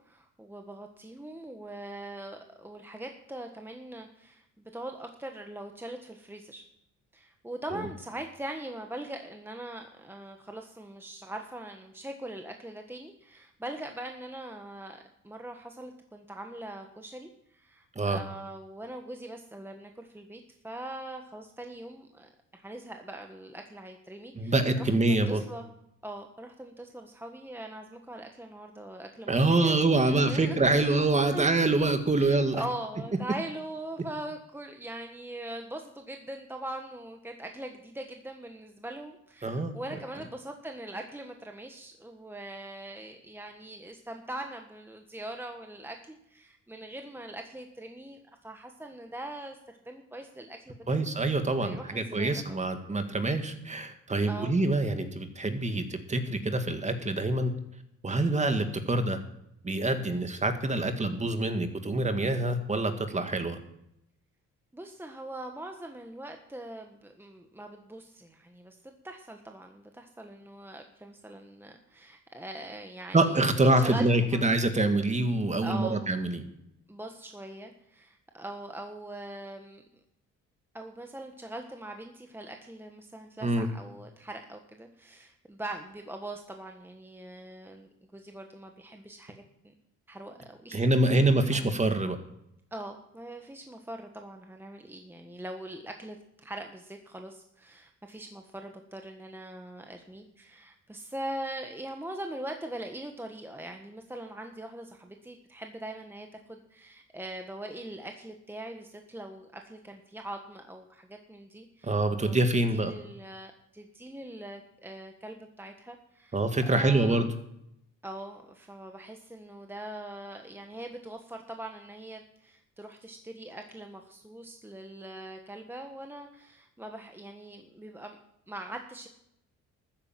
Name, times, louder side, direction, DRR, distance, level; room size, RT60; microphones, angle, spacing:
voice 1, 0.0-6.6 7.1-25.6 26.0-31.4 32.2-51.0 51.6-52.6 54.2-54.5 64.7-74.5 75.6-76.2 76.9-79.8 80.7-89.7 90.1-91.7 92.7-112.4 112.7-117.2 118.0-128.2 128.5-129.1, right 1 dB, 5° right, 4 dB, 1.4 m, -42 dB
voice 2, 24.4-25.4 29.3-32.6 39.4-39.7 50.9-57.5 58.0-59.2 59.6-63.6 73.1-76.4 83.4-83.7 90.7-92.2 111.8-112.9 116.3-117.3, right 2 dB, 25° right, 8 dB, 2.0 m, -26 dB
13.5 x 9.9 x 7.5 m, 0.77 s
cardioid pair, 90°, 30 cm